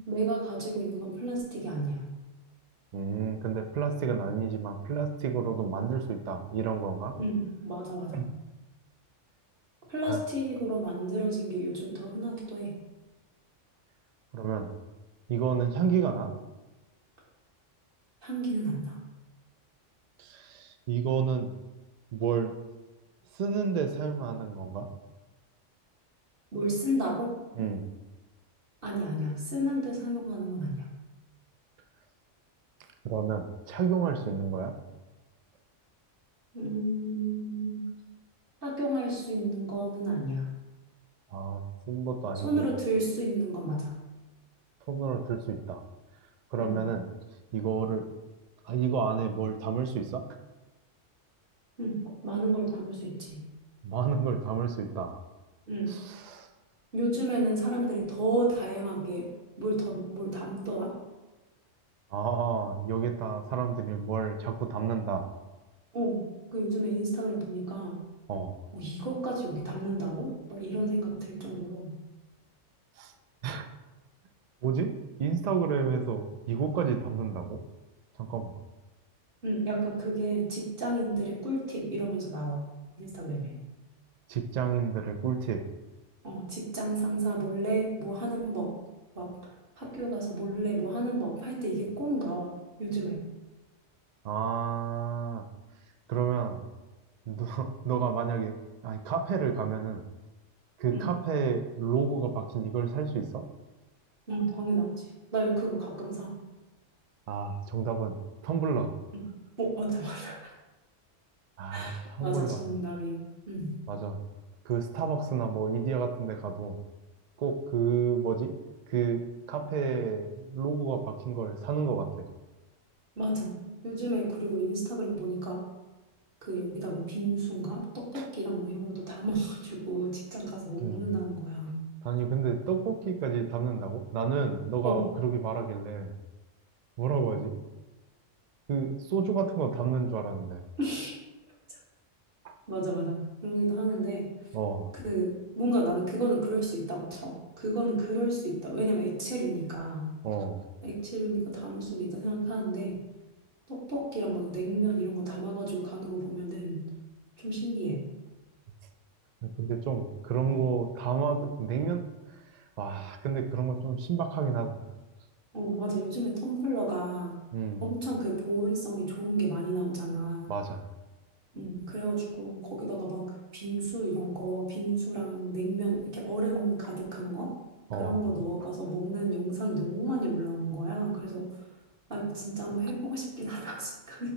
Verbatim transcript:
우리가 가지고 있는 건 플라스틱이 아니야. 음, 근데 플라스틱은 아니지만 플라스틱으로도 만들 수 있다. 이런 건가? 응, 맞아, 맞아. 아, 플라스틱으로 만들어진 게 요즘 더 흔하기도 해. 그러면 이거는 향기가 나? 향기는 안 나. 이거는 뭘 쓰는데 사용하는 건가? 뭘 쓴다고? 음, 아니, 아니야. 쓰는데 사용하는 건 아니야. 그러면 착용할 수 있는 거야? 음, 착용할 수 있는 거는 아니야. 아, 쓰는 것도 손으로 아니고 들 수 있는 건 맞아. 손으로 들 수 있다. 응, 그러면은 이거를 아, 이거 안에 뭘 담을 수 있어? 응, 많은 걸 담을 수 있지. 많은 걸 담을 수 있다. 응. 요즘에는 사람들이 더 다양하게 뭘 더, 뭘 담더라. 아, 여기다 사람들이 뭘 자꾸 담는다. 어, 그 요즘에 인스타그램 보니까 어, 어, 이것까지 여기 담는다고? 막 이런 생각 들 정도로. 뭐지? 인스타그램에서 이거까지 담는다고? 잠깐만. 응, 약간 그게 직장인들의 꿀팁 이러면서 나와. 인스타그램에. 직장인들의 꿀팁. 어, 직장 상사 몰래 뭐 하는 법, 막 학교 가서 몰래 뭐 하는 법 할 때 이게 꼭 나와, 요즘에. 아, 그러면 너, 너가 만약에 아니, 카페를 가면은 그 응, 카페 로고가 박힌 이걸 살 수 있어? 응, 당연하지. 나 이거 그거 가끔 사. 아, 정답은 텀블러. 응. 어, 맞아, 맞아. 아, 맞아, 텀블러. 정답이. 응, 맞아. 그 스타벅스나 뭐 이디야 같은 데 가도 꼭 그 뭐지? 그 카페 로고가 박힌 걸 사는 것 같아. 맞아. 요즘에 그리고 인스타그램 보니까 그 여기다 뭐 빙수인가? 떡볶이랑 뭐 이런 것도 담아가지고 직장 가서 음. 먹는다는 거야. 아니, 근데 떡볶이까지 담는다고? 나는 너가 어, 그렇게 말하길래 뭐라고 하지? 그 소주 같은 거 담는 줄 알았는데. 맞아, 맞아. 그러기도 하는데, 어, 그, 뭔가 나는 그거는 그럴 수 있다고 쳐. 그거는 그럴 수 있다. 왜냐면 액체류니까. 어. 액체류니까 담을 수도 있다 생각하는데, 떡볶이랑 막 냉면 이런 거 담아가지고 가는 거 보면은 좀 신기해. 근데 좀 그런 거 담아, 냉면? 와, 근데 그런 거 좀 신박하긴 하다. 어, 맞아. 요즘에 텀블러가 음, 엄청 그 보온성이 좋은 게 많이 나오잖아. 맞아. 음, 그래가지고 거기다가 막 빙수 이런 거, 빙수랑 냉면 이렇게 얼음 가득한 거? 그런 거 어. 넣어가서 먹는 영상이 너무 많이 올라오는 거야. 그래서 아, 이거 진짜 한번 해보고 싶긴 하다.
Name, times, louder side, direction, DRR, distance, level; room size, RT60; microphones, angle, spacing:
voice 1, 0.1-2.1 7.2-8.3 9.9-12.7 18.2-19.0 26.5-27.4 28.8-30.9 36.5-37.9 38.6-40.5 42.3-43.9 46.6-46.8 51.8-53.4 55.7-55.9 56.9-59.3 59.6-60.9 65.9-66.2 66.5-68.0 68.7-71.9 79.4-82.6 83.0-83.5 86.2-88.7 89.1-89.3 89.8-93.2 100.9-101.1 104.3-105.0 105.3-106.4 109.1-109.2 109.6-110.5 111.7-113.2 113.5-113.7 123.2-123.6 123.8-125.6 126.4-131.8 134.8-135.0 140.8-141.2 142.7-144.3 145.0-150.1 150.8-153.0 153.7-156.8 157.4-158.0 160.4-160.6 165.5-167.4 167.8-170.5 171.5-177.5 178.0-181.5 182.1-184.3, right 2 dB, 45° right, -3 dB, 1.5 m, -31 dB
voice 2, 2.9-7.2 8.1-8.3 10.1-10.2 14.3-14.7 15.3-16.3 20.2-21.5 22.1-22.5 23.3-24.9 27.6-27.8 33.0-34.8 41.3-42.7 44.9-45.8 46.5-47.0 47.5-48.1 48.6-50.3 53.8-55.2 55.9-56.5 62.1-65.2 68.3-68.6 73.0-73.1 73.4-73.7 74.6-77.6 78.2-78.6 84.3-85.6 94.2-95.4 96.1-96.6 97.3-98.6 98.8-100.0 100.8-103.5 107.3-108.2 108.4-109.0 111.6-112.6 113.9-114.2 114.6-116.8 117.4-118.5 118.9-122.2 128.1-128.3 130.8-131.1 132.0-136.1 137.0-137.6 138.7-140.6 142.4-142.5 144.5-144.9 150.2-150.6 159.4-162.0 162.3-164.8 167.5-167.8 170.5-170.8 177.9-178.1, right 6 dB, 75° right, 6 dB, 0.3 m, -30 dB
8.7 x 2.9 x 4.0 m, 1.1 s
omnidirectional pair, 1.3 m